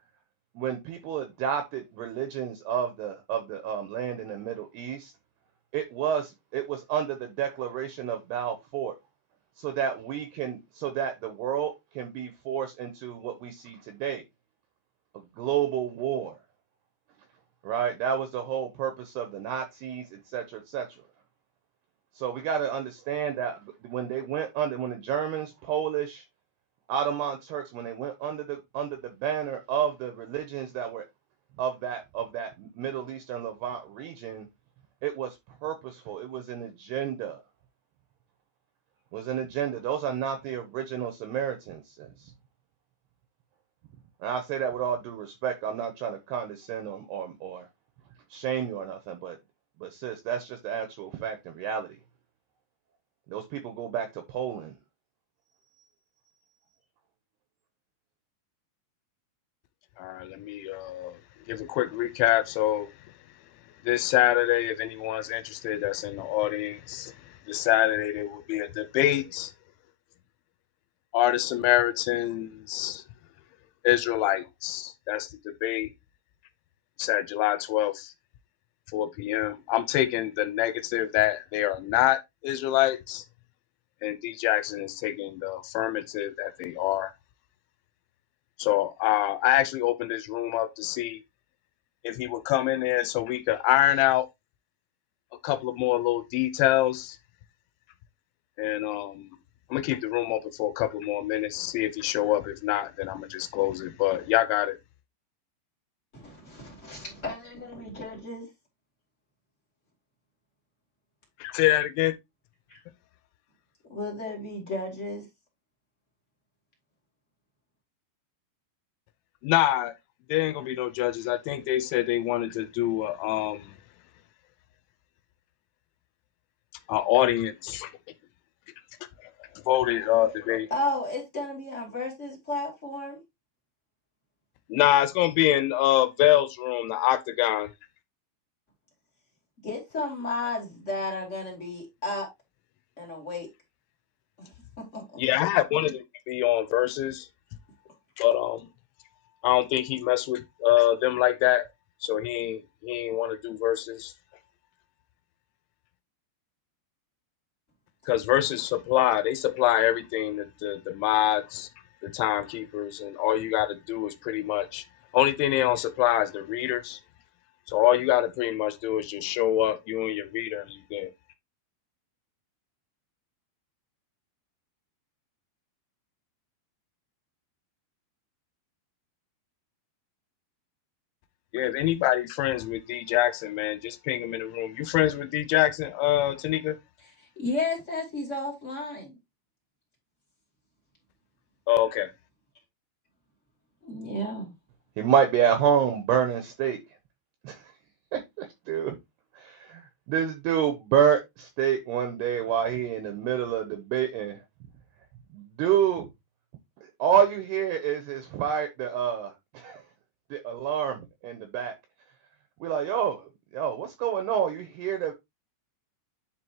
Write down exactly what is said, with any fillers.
when people adopted religions of the of the um, land in the Middle East, it was it was under the Declaration of Balfour, so that we can so that the world can be forced into what we see today, a global war. Right? That was the whole purpose of the Nazis, et cetera, et cetera. So we got to understand that when they went under, when the Germans, Polish, Ottoman Turks, when they went under the under the banner of the religions that were of that of that Middle Eastern Levant region, it was purposeful. It was an agenda. It was an agenda. Those are not the original Samaritans, sis. And I say that with all due respect. I'm not trying to condescend or or, or shame you or nothing, but but sis, that's just the actual fact and reality. Those people go back to Poland. All right, let me uh, give a quick recap. So this Saturday, if anyone's interested that's in the audience, this Saturday there will be a debate. Are the Samaritans Israelites? That's the debate. It's at July twelfth, four p m I'm taking the negative that they are not Israelites, and D Jackson is taking the affirmative that they are. So uh, I actually opened this room up to see if he would come in there so we could iron out a couple of more little details. And um, I'm going to keep the room open for a couple more minutes, see if he show up. If not, then I'm going to just close it. But y'all got it. Are there going to be judges? Say that again. Will there be judges? Nah, there ain't gonna be no judges. I think they said they wanted to do a, um an audience voted uh, debate. Oh, it's gonna be on Versus platform? Nah, it's gonna be in uh Vale's room, the Octagon. Get some mods that are gonna be up and awake. Yeah, I had wanted it to be on Versus, but um. I don't think he messed with uh, them like that, so he ain't, he ain't want to do Versus. Because Versus supply, they supply everything, the, the, the mods, the timekeepers, and all you got to do is pretty much, only thing they don't supply is the readers. So all you got to pretty much do is just show up, you and your reader, and you good. Yeah, if anybody friends with D Jackson, man, just ping him in the room. You friends with D Jackson, uh, Tanika? Yeah, it says he's offline. Oh, okay. Yeah. He might be at home burning steak. Dude, this dude burnt steak one day while he in the middle of debating. Dude, all you hear is his fire, the uh. the alarm in the back. We're like, yo, yo, what's going on? You hear the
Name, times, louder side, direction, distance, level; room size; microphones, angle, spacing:
voice 1, 0.6-5.1 5.7-8.9 9.6-14.2 15.1-16.4 17.6-20.9 22.2-26.2 26.9-31.0 31.6-34.5 35.0-35.4 35.6-37.4 39.1-42.3 44.2-47.7 48.3-49.4 49.8-52.0 53.3-54.7 195.0-196.8 197.4-197.7 198.1-199.0 199.3-204.4 205.3-206.1 207.0-209.8 210.3-211.7 212.6-215.1, right 9 dB, 75° right, 2.6 m, -29 dB
voice 2, 60.0-61.2 61.5-62.9 63.8-67.2 67.5-69.5 71.1-73.0 73.8-75.9 77.0-78.1 78.9-83.2 84.0-87.1 88.6-91.2 92.0-94.3 95.4-97.2 98.6-99.4 99.7-104.8 111.4-112.2 119.4-119.9 120.3-123.8 126.9-127.9 129.6-130.7 134.7-137.7 145.2-147.3 148.2-148.7 149.4-151.7 152.0-154.1 158.1-161.7 162.0-164.8 165.1-167.0 167.7-171.1 181.5-186.8 191.7-192.1, left 14 dB, 80° left, 3.0 m, -25 dB
voice 3, 106.1-108.5 112.7-112.8 113.9-115.3 130.7-133.2 139.6-142.3 143.0-143.5 144.4-144.5 144.9-145.0 187.4-189.2 193.8-194.5, left 2 dB, 25° left, 1.6 m, -33 dB
10.0 x 4.7 x 2.9 m
omnidirectional pair, 5.5 m